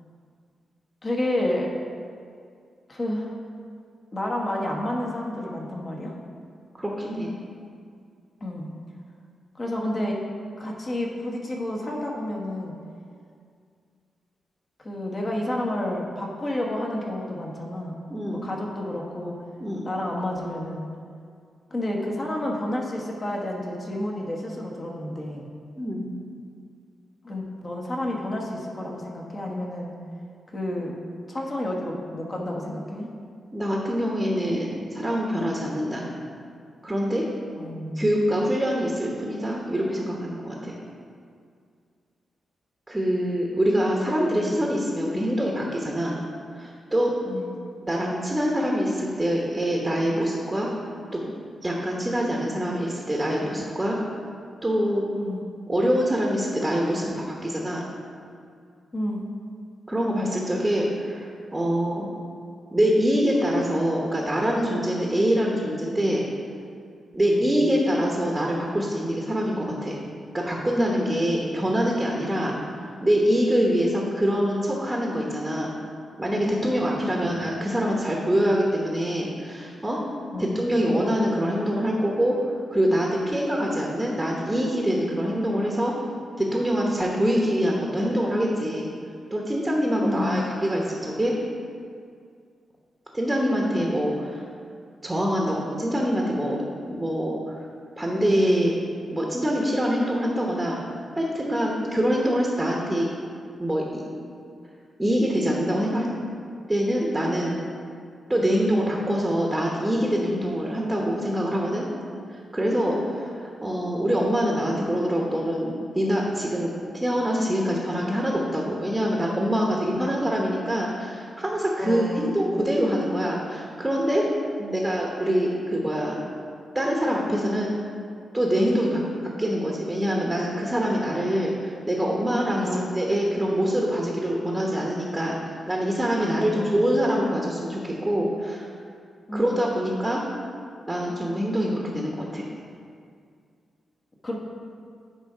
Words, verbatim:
되게 그 나랑 많이 안 맞는 사람들이 많단 말이야. 그렇긴 해. 응. 그래서 근데 같이 부딪히고 살다 보면은 그 내가 이 사람을 바꾸려고 하는 경우도 많잖아. 뭐 응, 가족도 그렇고 응, 나랑 안 맞으면은. 근데 그 사람은 변할 수 있을까에 대한 이제 질문이 내 스스로 들었는데, 응. 그 너는 사람이 변할 수 있을 거라고 생각해? 아니면은 그 천성이 어디로 못 간다고 생각해? 나 같은 경우에는 사람은 변하지 않는다. 그런데 음, 교육과 훈련이 있을 뿐이다. 이렇게 생각하는 것 같아. 그, 우리가 사람들의 시선이 있으면 우리 행동이 바뀌잖아. 또 음, 나랑 친한 사람이 있을 때의 나의 모습과 또 약간 친하지 않은 사람이 있을 때 나의 모습과 또 음, 어려운 사람이 있을 때 나의 모습은 다 바뀌잖아. 음, 그런 거 봤을 적에, 어, 내 이익에 따라서, 그러니까 나라는 존재는 A라는 존재인데, 내 이익에 따라서 나를 바꿀 수 있는 게 사람인 것 같아. 그러니까 바꾼다는 게 변하는 게 아니라 내 이익을 위해서 그러는 척 하는 거 있잖아. 만약에 대통령 앞이라면 아, 그 사람한테 잘 보여야 하기 때문에 어? 음, 대통령이 원하는 그런 행동을 할 거고 그리고 나한테 피해가 가지 않는 나한테 이익이 되는 그런 행동을 해서 대통령한테 잘 보이기 위한 어떤 행동을 하겠지. 또 팀장님하고 나와의 음, 관계가 있을 적에 팀장님한테 뭐 저항한다거나 팀장님한테 뭐, 뭐, 반대, 뭐, 팀장님 싫어하는 행동을 한다거나 하여튼간 그런 행동을 해서 나한테 뭐 이, 이익이 되지 않는다고 생각할 때는 나는 또 내 행동을 바꿔서 나한테 이익이 되는 행동을 한다고 생각을 하거든. 그래서, 어, 우리 엄마는 나한테 그러더라고. 너는 니나 지금 태어나서 지금까지 변한 게 하나도 없다고. 왜냐하면 난 엄마가 되게 편한 사람이니까 항상 그 행동 어, 그대로 하는 거야. 그런데 내가 우리 그 뭐야 다른 사람 앞에서는 또 내 행동이 바, 바뀌는 거지. 왜냐하면 나는 그 사람이 나를 내가 엄마랑 있을 어, 때의 그런 모습으로 봐주기를 원하지 않으니까 나는 이 사람이 나를 좀 좋은 사람으로 봐줬으면 좋겠고 그러다 음. 보니까 나는 좀 행동이 그렇게 되는 것 같아. 그,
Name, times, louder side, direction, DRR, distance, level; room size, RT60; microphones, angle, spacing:
voice 1, 1.0-1.7 2.9-3.3 4.1-6.1 8.4-8.7 9.5-10.2 10.6-12.7 14.8-18.0 18.3-19.3 19.8-20.8 21.7-25.4 27.2-29.9 30.5-31.0 31.3-33.1 37.6-38.2 44.3-44.5 47.2-47.6 55.1-55.4 58.9-59.2 67.2-67.5 72.5-72.6 77.2-77.3 80.3-80.5 90.0-90.5 119.9-120.1 121.8-122.3 124.6-124.9 132.6-132.9 136.4-136.8 139.3-139.6 144.2-144.4, left 1 dB, 30° left, -1 dB, 1.2 m, -30 dB
voice 2, 6.8-7.3 18.1-18.5 19.6-19.8 25.8-26.1 33.5-36.1 36.8-37.3 38.0-40.7 42.9-46.2 46.6-47.1 47.8-50.7 51.1-51.2 51.6-54.0 54.6-55.1 55.7-57.9 59.9-62.1 62.7-66.2 67.1-70.0 70.3-72.5 73.0-75.7 76.2-80.0 80.4-85.9 86.4-88.9 89.3-91.3 93.1-94.4 95.0-96.6 96.9-97.4 98.0-98.8 99.1-100.8 101.2-103.1 103.6-104.0 105.0-106.1 106.7-107.6 108.3-111.8 112.5-124.3 124.7-126.2 126.7-127.7 128.3-135.4 135.7-138.7 139.3-140.2 140.8-142.5, equal, 15° right, -2 dB, 1.0 m, -25 dB
9.9 x 3.6 x 4.9 m, 2.2 s
cardioid pair, 90°, 0 cm